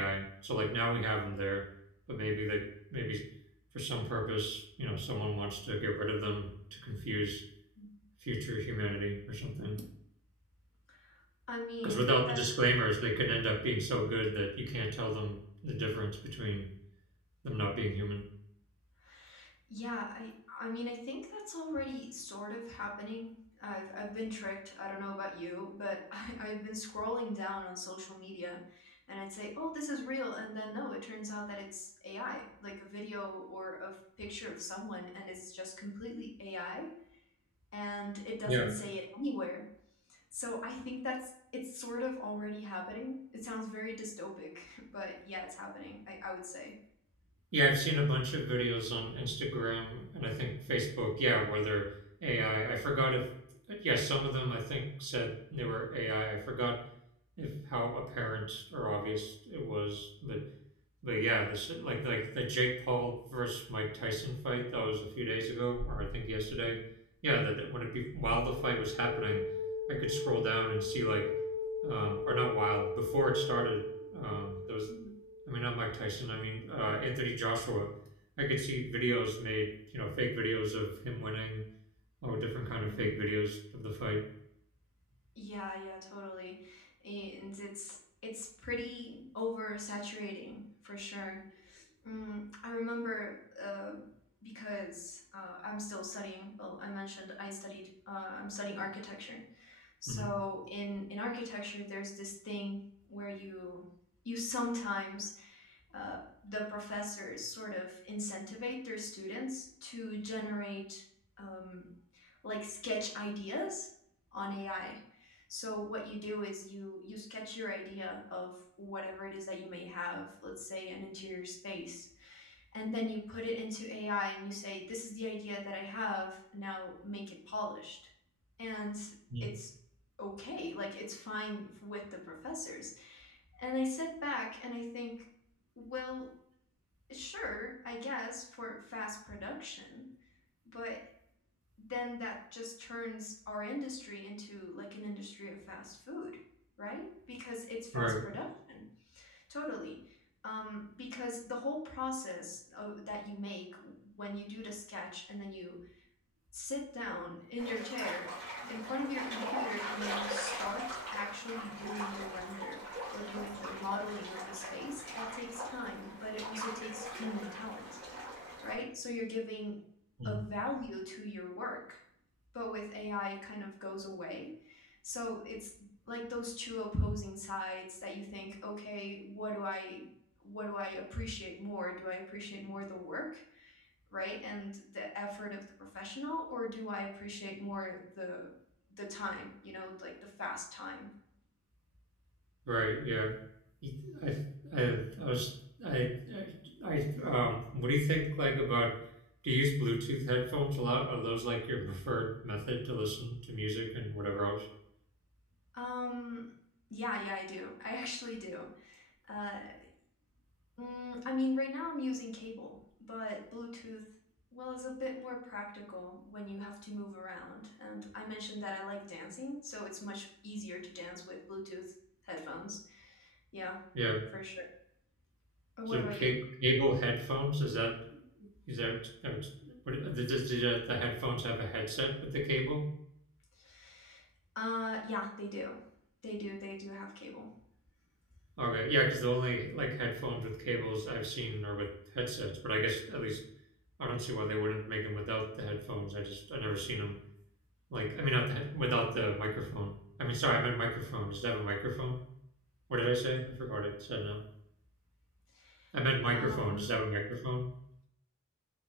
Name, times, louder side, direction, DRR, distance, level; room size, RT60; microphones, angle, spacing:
voice 1, 0.0-1.6 2.1-2.6 2.9-3.2 3.7-7.4 8.2-9.8 11.8-15.4 15.6-16.7 17.4-18.2 38.5-38.7 47.5-51.9 52.2-53.2 53.7-56.8 57.4-60.4 61.0-66.8 67.2-69.4 69.9-71.3 71.8-74.9 75.5-77.9 78.4-81.6 82.2-84.2 100.1-100.3 129.3-129.5 147.9-148.2 170.2-170.4 192.7-193.3 193.8-194.4 194.7-195.5 195.8-198.9 199.4-204.7 223.9-224.2 225.9-226.3 226.6-232.9 238.6-243.4 244.0-247.2 247.9-252.2 252.9-254.4 255.9-257.7, right 1 dB, 85° right, 0 dB, 0.8 m, -34 dB
voice 2, 10.9-11.2 11.5-12.4 19.0-36.9 37.7-39.7 40.1-46.7 74.9-75.1 82.9-83.1 85.4-94.1 94.4-102.8 103.1-103.9 104.2-111.0 111.4-113.9 114.3-128.0 128.6-129.7 130.2-135.3 135.8-136.3 137.1-140.1 140.7-141.1 141.8-146.4 146.8-148.8 149.1-150.1 150.4-155.8 156.5-158.3 158.7-168.0 168.6-169.9 170.2-172.0 172.5-175.7 176.1-180.1 180.4-183.8 184.1-188.5 189.0-191.1 205.7-206.5 206.9-209.9 210.8-212.8 213.1-214.1 214.5-221.9 222.2-223.8 224.3-224.6 225.8-226.3 233.6-234.2 234.6-235.8 236.2-237.5 255.5-255.9 256.3-257.0, left 2 dB, 60° left, 0 dB, 0.7 m, -41 dB
sound 1, 65.8-66.5 68.2-75.9, left 5 dB, 20° right, 0.4 m, -37 dB
sound 2, 157.6-168.7, right 1 dB, 55° right, 1.0 m, -42 dB
3.3 x 2.0 x 2.6 m, 0.67 s
head